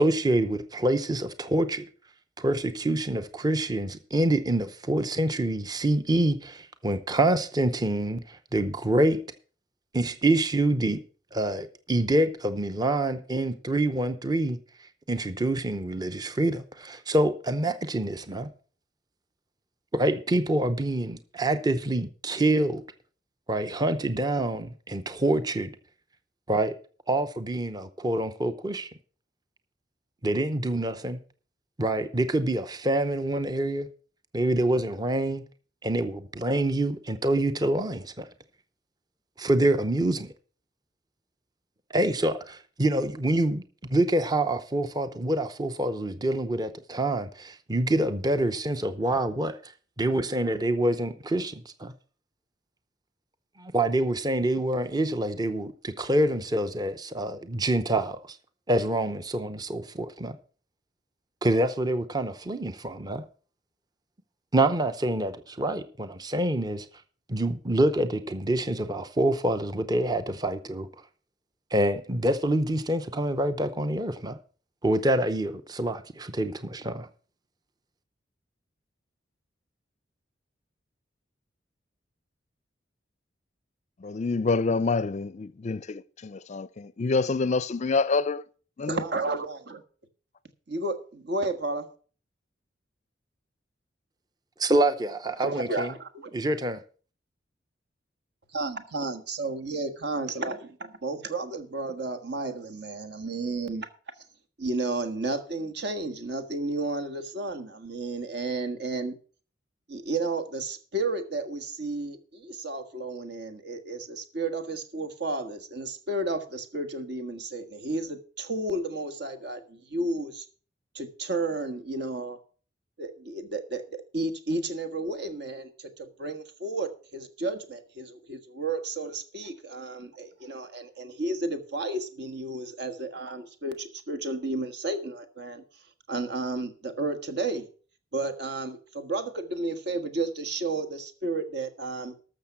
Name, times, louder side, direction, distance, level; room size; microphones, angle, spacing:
voice 1, 0.0-1.9 2.4-9.2 9.9-11.0 11.3-14.6 15.1-18.5 19.9-22.8 23.5-25.7 26.5-26.7 27.1-28.9 30.2-31.2 31.8-33.9 34.3-35.4 35.8-38.3 39.4-40.3 41.9-43.6 43.9-49.7 50.0-51.9 53.6-58.4 58.7-60.4 61.4-63.2 64.5-66.9 67.3-70.9 71.7-74.4 74.8-77.1 94.6-95.9 96.3-96.8, right 1 dB, 20° right, 0.7 m, -26 dB
voice 2, 84.0-88.4 88.8-89.0, left 4 dB, 40° left, 0.4 m, -27 dB
voice 3, 88.8-89.8 90.7-91.9 95.4-96.3 98.5-103.9 104.6-109.1 109.9-120.4 120.9-122.4 123.0-135.6 136.1-137.6 138.1-142.2, right 2 dB, 65° right, 1.5 m, -32 dB
13.0 x 6.7 x 5.9 m
head